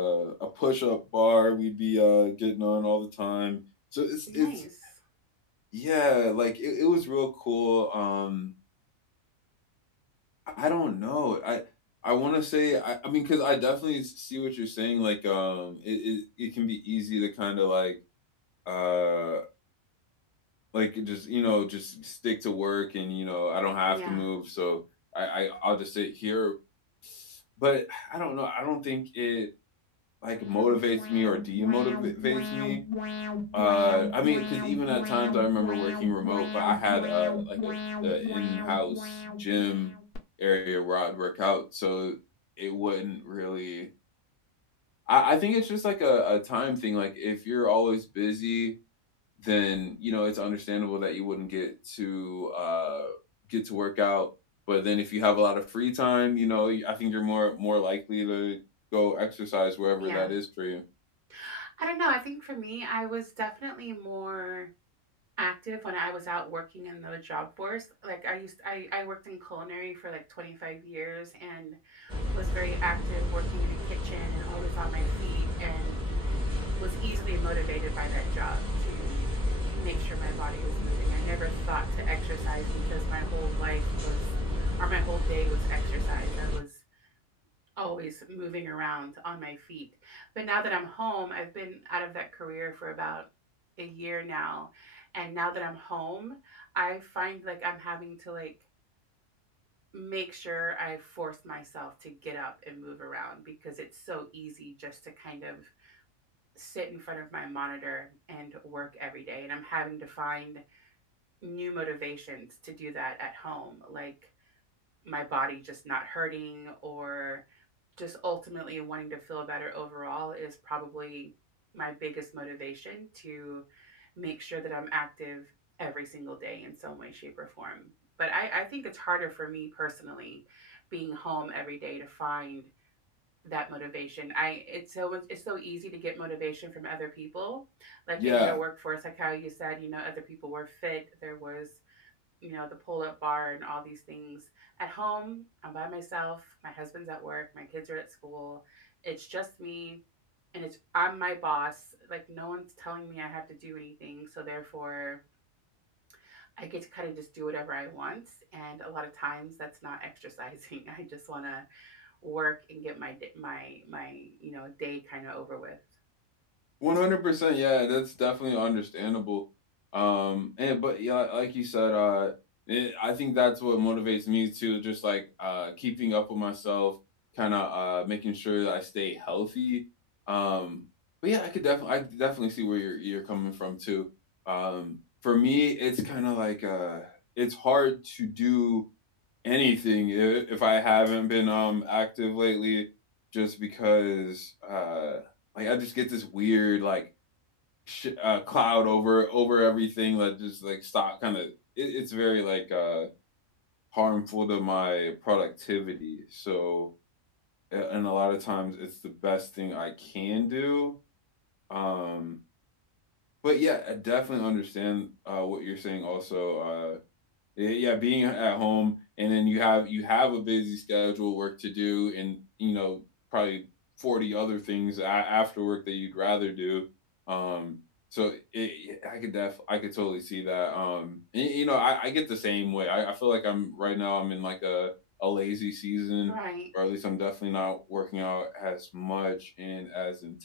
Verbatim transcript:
uh, a push-up bar we'd be uh, getting on all the time. So it's it's Nice. yeah, like it, it was real cool. Um, I don't know. I I want to say I, I mean because I definitely see what you're saying. Like um, it, it it can be easy to kind of like uh like it just you know just stick to work and you know I don't have to Yeah. move so I, I I'll just sit here but I don't know I don't think it like motivates me or demotivates me uh I mean because even at times I remember working remote but I had uh like a, a in-house gym area where I'd work out so it wouldn't really I, I think it's just like a, a time thing like if you're always busy then you know it's understandable that you wouldn't get to uh get to work out but then if you have a lot of free time you know I think you're more more likely to go exercise wherever Yeah. that is for you. I don't know. I think for me, I was definitely more active when I was out working in the job force. Like I used I, I worked in culinary for like twenty-five years and was very active working in a kitchen and always on my feet and was easily motivated by that job to make sure my body was moving. I never thought to exercise because my whole life was or my whole day was exercise. I was always moving around on my feet. But now that I'm home, I've been out of that career for about a year now. And now that I'm home, I find like I'm having to like make sure I force myself to get up and move around because it's so easy just to kind of sit in front of my monitor and work every day. And I'm having to find new motivations to do that at home. Like my body just not hurting or just ultimately wanting to feel better overall is probably my biggest motivation to make sure that I'm active every single day in some way, shape, or form. But I, I think it's harder for me personally being home every day to find that motivation. I it's so it's so easy to get motivation from other people. Like in your Yeah. workforce, like how you said, you know, other people were fit. There was you know, the pull up bar and all these things. At home, I'm by myself. My husband's at work. My kids are at school. It's just me. And it's, I'm my boss. Like, no one's telling me I have to do anything. So, therefore, I get to kind of just do whatever I want. And a lot of times that's not exercising. I just want to work and get my, d- my, my, you know, day kind of over with. one hundred percent. Yeah, that's definitely understandable. Um, and but yeah, like you said, uh, it, I think that's what motivates me to just like uh, keeping up with myself, kind of uh, making sure that I stay healthy. Um, but yeah, I could definitely, I definitely see where you're you're coming from too. Um, for me, it's kind of like uh, it's hard to do anything if, if I haven't been um active lately, just because uh like I just get this weird like sh- uh, cloud over over everything that just like stop kind of it, it's very like uh harmful to my productivity. So a- and a lot of times it's the best thing I can do. Um but yeah, I definitely understand uh what you're saying also. Uh yeah, yeah, being at home and then you have you have a busy schedule, work to do, and you know probably forty other things a- after work that you'd rather do. Um, so it, I could def I could totally see that. Um, and, you know, I, I get the same way. I, I feel like I'm right now. I'm in like a a lazy season, Right. or at least I'm definitely not working out as much and as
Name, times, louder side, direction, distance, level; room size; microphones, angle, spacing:
voice 1, 0.0-3.6 3.9-4.6 5.7-8.5 10.5-11.6 12.0-18.0 18.7-19.5 20.7-24.8 25.1-26.5 27.0-29.5 30.2-32.8 33.5-37.8 38.0-39.9 40.4-42.2 42.6-43.9 45.1-48.7 49.4-53.2 53.5-54.3 54.7-58.6 58.9-60.8 138.2-138.6 166.8-169.4 169.9-172.3 172.7-176.9 177.4-179.8 180.3-180.8 181.2-184.0 184.5-185.0 185.2-188.8 189.4-192.8 193.3-195.2 195.5-197.0 197.9-201.5 201.8-203.1 203.9-206.9 207.7-210.9 211.7-212.4 213.4-217.0 217.6-223.0 223.3-223.6 224.0-226.8 227.3-227.8 228.1-234.9 235.2-236.3 236.7-240.4, left 5 dB, 65° left, 0.8 m, -28 dB
voice 2, 4.3-4.7 23.9-24.2 60.0-60.3 61.3-64.7 65.4-76.2 76.8-79.4 79.8-86.7 87.8-93.2 93.8-98.5 99.9-106.0 106.6-110.9 111.4-114.1 115.0-117.4 118.0-121.3 121.7-125.5 125.8-127.9 128.2-132.6 133.4-142.1 142.4-150.0 150.5-151.8 152.1-155.2 156.2-158.2 158.5-165.8 236.2-236.7, right 2 dB, 50° right, 0.6 m, -37 dB
Alarm, 30.3-40.2, left 6 dB, 85° left, 1.0 m, -35 dB
sound 1, 72.1-86.6, left 1 dB, 5° right, 0.6 m, -30 dB
2.6 x 2.1 x 2.3 m
omnidirectional pair, 1.4 m